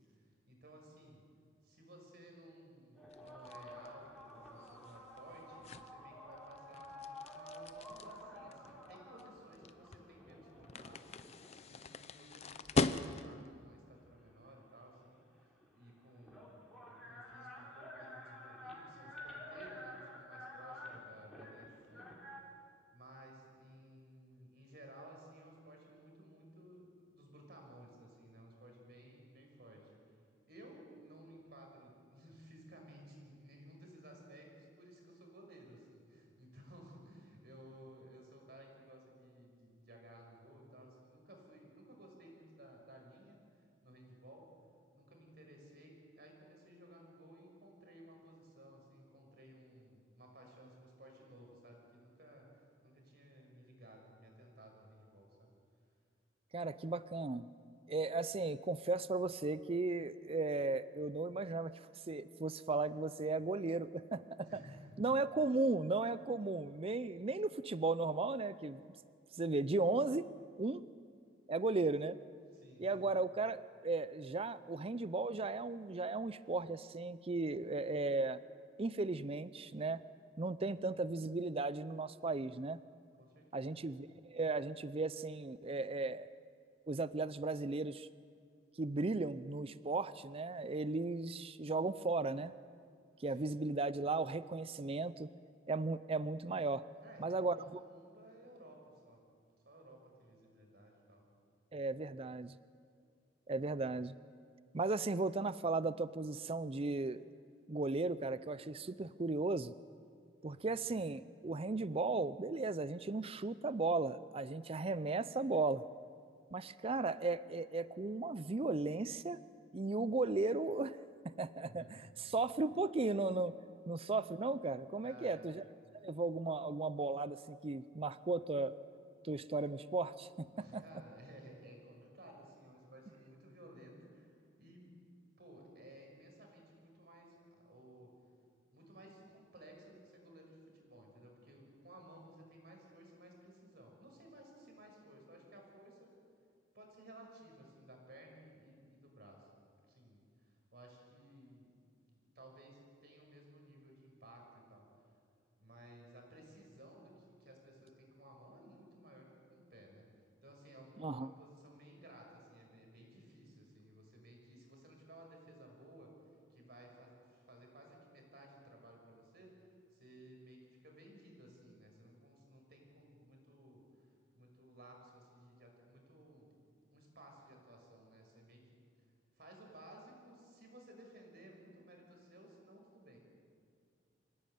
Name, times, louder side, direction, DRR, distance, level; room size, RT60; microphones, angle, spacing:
voice 1, 0.5-1.2 1.6-44.5 44.9-55.5 64.4-65.0 72.5-73.1 83.2-83.8 93.3-93.5 97.0-99.2 99.6-101.3 121.6-121.9 122.2-122.4 125.0-125.6 126.0-126.1 130.6-135.0 135.4-138.1 138.7-146.1 146.7-149.5 149.9-151.7 152.3-154.9 155.6-160.1 160.4-166.1 166.5-173.8 174.3-176.6 176.9-178.8 179.4-183.2, right 1 dB, 55° right, 2 dB, 5.8 m, -57 dB
sound 1, 2.9-11.8 12.4-14.1 15.3-15.4 15.6-22.4, left 1 dB, ahead, 4.0 m, -52 dB
sound 2, 3.1-13.5, left 2 dB, 35° left, 0.7 m, -41 dB
voice 2, 56.5-57.5 57.9-61.7 62.1-64.2 65.0-68.8 69.4-70.3 70.6-70.8 71.5-72.2 72.8-78.4 78.8-80.0 80.4-82.8 83.5-86.3 86.9-88.1 88.8-92.5 93.2-95.3 95.7-96.8 97.2-97.6 101.7-102.5 103.5-104.2 104.7-107.2 107.7-109.7 110.4-115.8 116.5-119.4 119.7-121.0 121.4-123.5 123.9-125.6 126.0-128.7 129.2-130.8 161.0-161.3, right 3 dB, 30° right, 16 dB, 0.5 m, -36 dB
25.5 x 17.0 x 9.2 m, 2.2 s
head